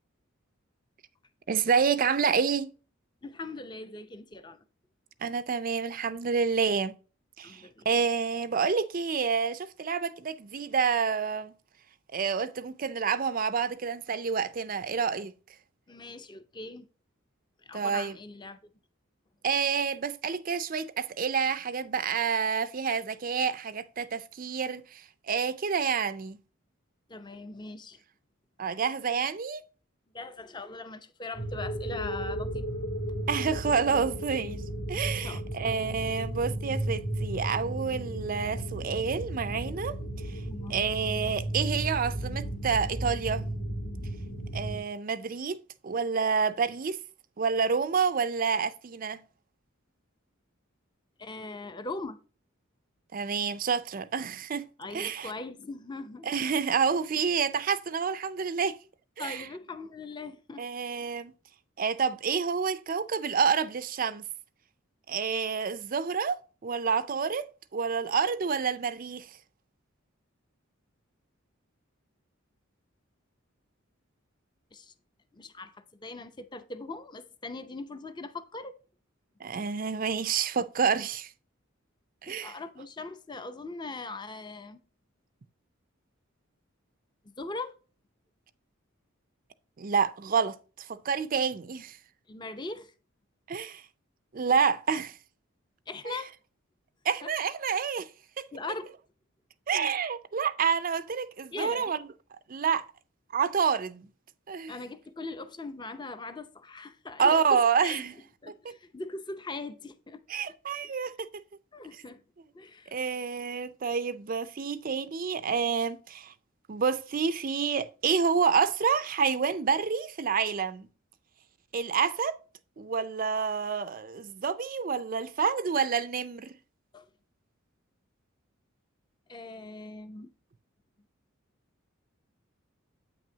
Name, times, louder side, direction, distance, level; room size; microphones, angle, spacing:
voice 1, 1.5-2.7 5.2-6.9 7.4-11.5 12.1-15.3 17.7-18.2 19.4-26.4 28.6-29.6 33.3-34.6 34.9-40.0 40.7-43.5 44.5-45.6 45.8-47.0 47.4-49.2 53.1-54.7 54.9-55.3 56.2-58.8 59.2-59.5 60.6-61.3 61.8-64.3 65.1-67.5 67.7-69.3 79.4-81.3 82.2-82.5 89.8-92.0 93.5-93.8 94.3-95.2 96.1-96.2 97.1-98.1 98.4-98.5 99.7-102.1 102.5-102.8 103.3-104.1 104.5-104.7 107.2-108.1 110.3-111.4 112.9-116.3 116.7-120.9 121.7-122.4 122.8-126.5, right 6 dB, 40° right, 0.4 m, -28 dB
voice 2, 3.2-4.6 7.4-7.9 15.9-16.9 17.6-18.6 27.1-28.0 30.1-32.7 35.2-35.4 40.5-40.8 51.2-52.2 54.8-56.7 59.2-60.7 74.7-74.9 75.3-78.8 82.3-84.8 87.2-87.8 92.3-92.9 95.9-96.3 97.2-97.3 98.5-99.0 101.5-101.9 104.7-108.0 108.4-110.2 110.8-110.9 111.7-112.2 112.5-112.9 126.9-127.1 129.3-130.3, left 3 dB, 20° left, 0.6 m, -40 dB
sound 1, 31.3-44.8, right 1 dB, 70° left, 2.7 m, -34 dB
8.5 x 6.1 x 2.7 m
head